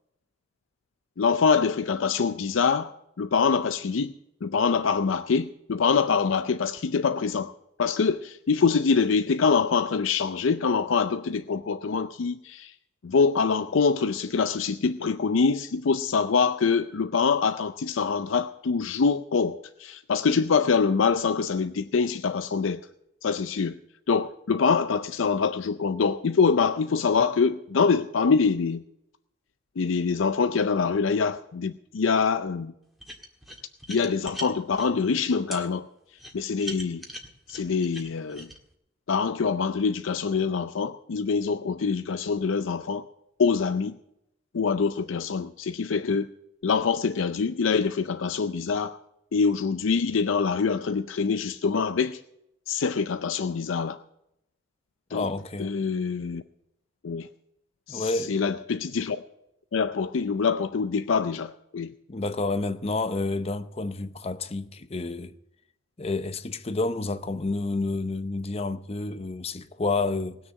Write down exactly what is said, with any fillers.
L'enfant a des fréquentations bizarres, le parent n'a pas suivi, le parent n'a pas remarqué, le parent n'a pas remarqué parce qu'il n'était pas présent. Parce qu'il faut se dire la vérité, quand l'enfant est en train de changer, quand l'enfant adopte des comportements qui vont à l'encontre de ce que la société préconise, il faut savoir que le parent attentif s'en rendra toujours compte. Parce que tu ne peux pas faire le mal sans que ça ne déteigne sur ta façon d'être. Ça, c'est sûr. Donc, le parent attentif s'en rendra toujours compte. Donc, il faut, il faut savoir que dans les, parmi les, les, les, les enfants qu'il y a dans la rue, là, il y a des, il y a, euh, il y a des enfants de parents de riches même carrément. Mais c'est des, c'est des euh, parents qui ont abandonné l'éducation de leurs enfants. Ils, ils ont confié l'éducation de leurs enfants aux amis ou à d'autres personnes. Ce qui fait que l'enfant s'est perdu, il a eu des fréquentations bizarres et aujourd'hui, il est dans la rue en train de traîner justement avec ces fréquentations bizarres-là. Donc, ah, ok. Euh, oui. Ouais. C'est la petite différence que je voulais apporter, je voulais apporter au départ déjà. Oui. D'accord. Et maintenant, euh, d'un point de vue pratique, euh, est-ce que tu peux donc nous, nous, nous, nous dire un peu euh, c'est quoi euh,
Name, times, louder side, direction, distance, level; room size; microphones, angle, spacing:
voice 1, 1.2-4.1 4.4-7.5 7.8-12.7 13.0-22.9 23.2-23.8 24.1-28.8 29.8-32.7 33.9-35.9 36.3-37.1 37.5-38.5 39.1-43.1 43.4-43.9 44.5-46.3 46.6-49.0 49.3-52.2 52.7-54.0 55.1-55.3 55.6-56.4 57.0-57.3 57.9-59.2 59.7-61.9, left 5 dB, 85° left, 0.5 m, -25 dB
sound 1, 33.0-34.9 35.5-35.6 36.2-38.6, right 1 dB, ahead, 1.7 m, -40 dB
voice 2, 55.1-55.7 57.9-58.4 62.1-65.3 66.0-70.4, left 3 dB, 30° left, 0.7 m, -29 dB
19.5 x 6.7 x 7.8 m
head